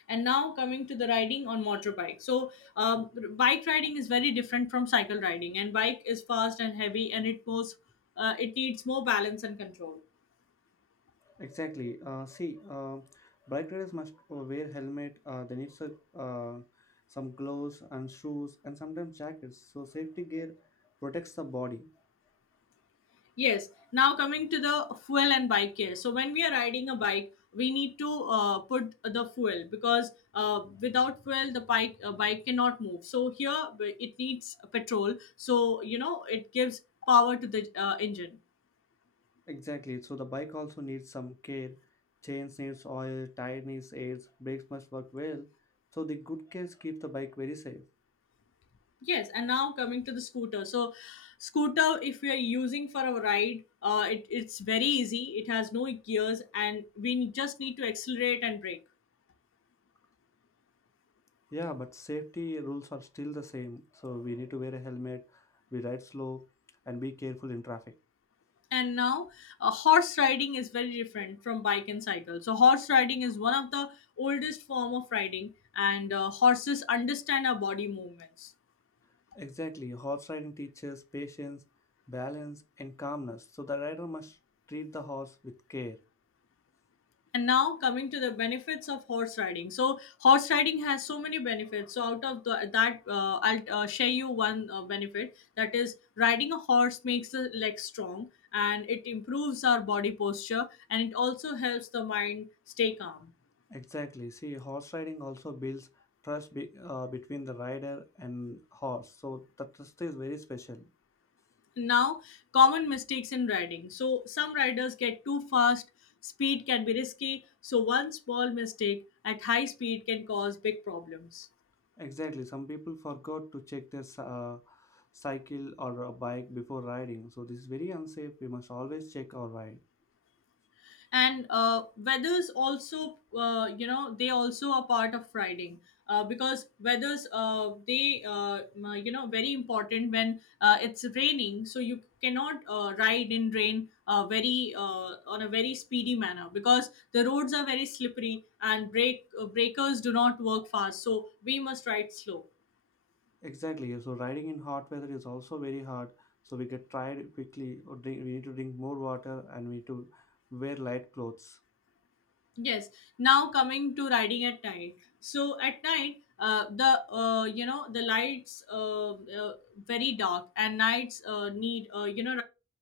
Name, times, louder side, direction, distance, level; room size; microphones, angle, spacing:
voice 1, 0.1-7.7 8.2-10.0 23.4-23.7 23.9-27.3 27.5-36.8 37.1-38.4 49.0-58.8 68.7-78.5 87.3-95.3 95.6-102.5 102.8-103.3 111.8-115.8 116.2-119.0 119.2-121.5 131.1-135.8 136.1-152.4 162.6-164.9 165.2-169.6 169.9-172.4, left 6 dB, 65° left, 0.4 m, -29 dB
voice 2, 11.4-16.6 17.1-20.5 21.0-21.9 39.5-41.8 42.2-45.5 45.9-47.8 61.5-65.4 65.7-66.4 66.9-67.8 79.3-81.6 82.1-84.4 84.7-86.0 103.7-105.9 106.2-110.9 122.0-129.8 153.4-160.2 160.5-161.6, left 2 dB, 15° left, 0.5 m, -39 dB
4.9 x 3.1 x 3.1 m
head